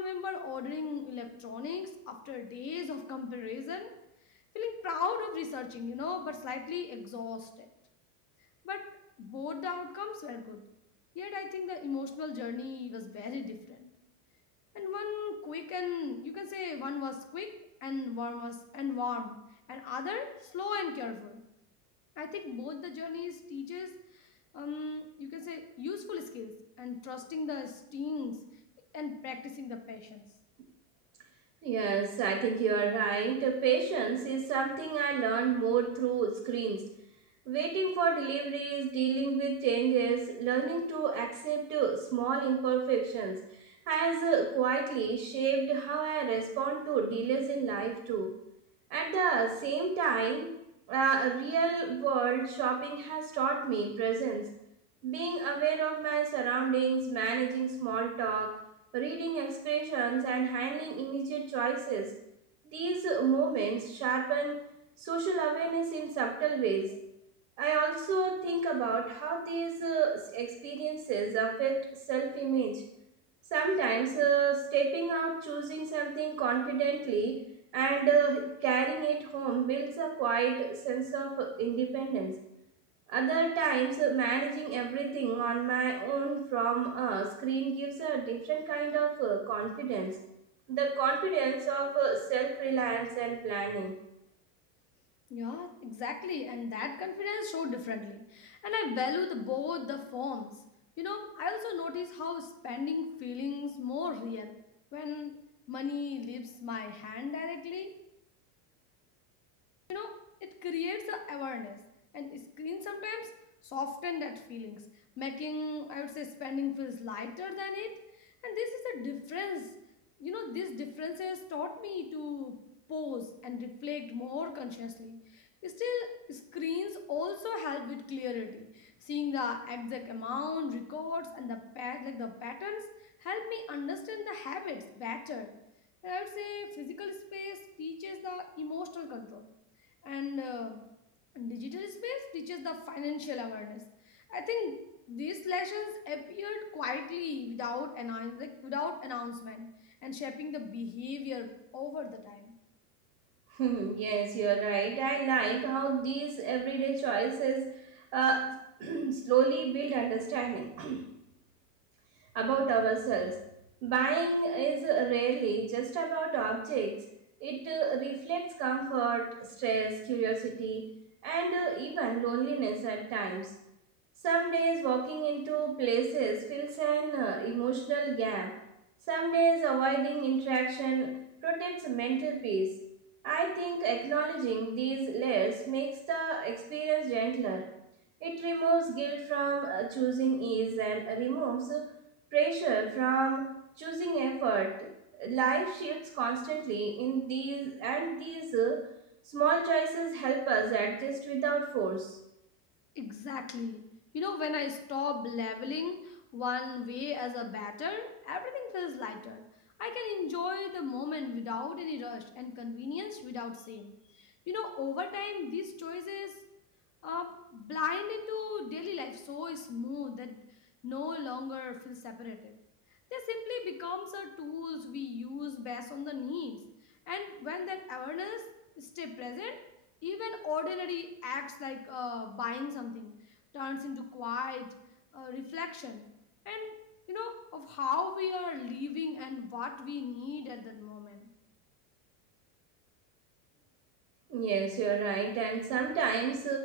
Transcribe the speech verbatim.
remember ordering electronics after days of comparison, feeling proud of researching, you know, but slightly exhausted. But both the outcomes were good. Yet I think the emotional journey was very different. And one quick and you can say one was quick and warm was and warm, and other slow and careful. I think both the journeys teaches um, you can say useful skills and trusting the stings and practicing the patience. Yes, I think you are right. Patience is something I learned more through screens. Waiting for deliveries, dealing with changes, learning to accept uh, small imperfections has uh, quietly shaped how I respond to delays in life too. At the same time, uh, real world shopping has taught me presence. Being aware of my surroundings, managing small talk, reading expressions, and handling immediate choices. These moments sharpen social awareness in subtle ways. I also think about how these uh, experiences affect self image. Sometimes uh, stepping out, choosing something confidently, and uh, carrying it home builds a quiet sense of independence. Other times, uh, managing everything on my own from a screen gives a different kind of uh, confidence. The confidence of self reliance and planning. Yeah, exactly. And that confidence showed differently. And I value the, both the forms. You know, I also notice how spending feelings more real when money leaves my hand directly. You know, it creates a awareness, and screen sometimes soften that feelings, making I would say spending feels lighter than it. And this is a difference. You know, these differences taught me to pause and reflect more consciously. Still, screens also help with clarity. Seeing the exact amount, records, and the pat like the patterns help me understand the habits better. And I would say physical space teaches the emotional control, and uh, digital space teaches the financial awareness. I think these lessons appeared quietly without announce, like without announcement, and shaping the behavior over the time. Hmm, yes, you're right. I like how these everyday choices uh, slowly build understanding about ourselves. Buying is rarely just about objects, it uh, reflects comfort, stress, curiosity, and uh, even loneliness at times. Some days walking into places fills an uh, emotional gap. Some days avoiding interaction protects mental peace. I think acknowledging these layers makes the experience gentler. It removes guilt from uh, choosing ease and removes pressure from choosing effort. Life shifts constantly in these and these uh, small choices help us adjust without force. Exactly. You know, when I stop labeling one way as a better, everything feels lighter. I can enjoy the moment without any rush and convenience without shame. You know, over time, these choices uh, blind into daily life so smooth that no longer feel separated. They simply becomes a tools we use based on the needs. And when that awareness stay present, even ordinary acts like uh, buying something turns into quiet uh, reflection, and you know of how we are living and what we need at that moment. Yes, you're right. And sometimes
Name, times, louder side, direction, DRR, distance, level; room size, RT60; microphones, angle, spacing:
voice 1, 0.0-3.9 4.5-7.7 8.6-8.8 9.2-10.6 11.2-13.9 14.7-17.5 17.8-19.4 19.7-21.4 22.2-24.3 24.5-26.5 26.8-28.4 28.9-30.3 95.3-100.5 101.0-104.5 104.9-105.3 105.7-107.9 109.9-110.1 110.4-111.8 112.1-113.3 113.6-114.8 115.2-119.7 120.2-122.6 122.9-132.9 133.2-135.5 136.0-139.5 140.0-140.8 141.3-143.8 144.1-144.8 145.1-149.7 150.0-152.5 203.0-203.8 204.1-209.4 209.8-213.9 214.2-216.3 217.0-220.4 220.8-222.5 223.1-226.6 227.1-228.4 228.8-229.6 230.0-233.1 233.5-234.7 235.1-236.1 236.5-236.7 237.1-241.3, left 6 dB, 40° left, 7 dB, 0.4 m, -37 dB
voice 2, 31.6-36.9 37.5-48.3 48.9-50.5 50.9-54.4 55.0-58.6 58.9-62.1 62.7-64.6 65.0-67.0 67.6-72.8 73.5-77.4 77.7-82.4 83.1-90.2 90.7-93.9 153.5-161.0 162.3-163.4 163.8-167.0 167.4-170.9 171.2-173.5 174.2-178.5 179.1-182.8 183.2-187.7 188.2-191.9 192.3-194.9 195.2-198.8 199.3-202.2 244.3-246.6, right 6 dB, 45° right, 4 dB, 0.6 m, -30 dB
7.0 x 2.3 x 2.9 m, 0.85 s
supercardioid pair, 140°, 48 cm